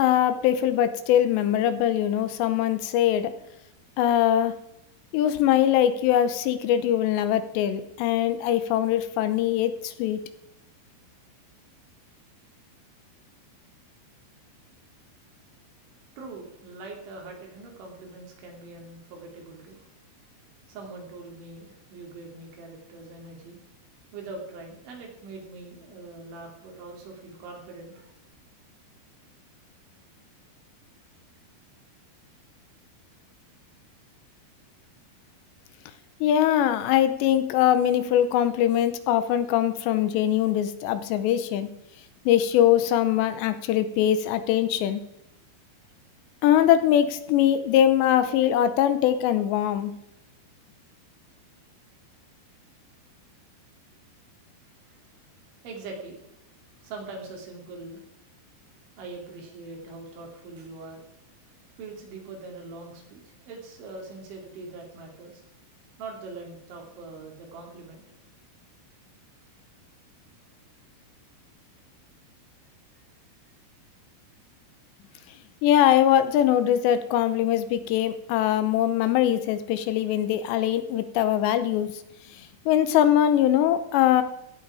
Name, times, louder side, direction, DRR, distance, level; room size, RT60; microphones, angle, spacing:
voice 1, 0.0-3.3 4.0-4.6 5.1-10.2 36.2-41.7 42.3-45.0 46.4-50.0 75.6-81.9 82.7-84.2, left 11 dB, 80° left, 11 dB, 2.9 m, -22 dB
voice 2, 16.2-19.9 20.7-23.6 24.1-28.1 54.9-55.0 55.6-56.2 56.8-58.1 59.0-61.1 61.8-65.4 66.0-68.0 75.1-75.2, right 3 dB, 85° right, 0 dB, 5.2 m, -42 dB
16.5 x 8.7 x 4.9 m, 0.85 s
omnidirectional pair, 5.2 m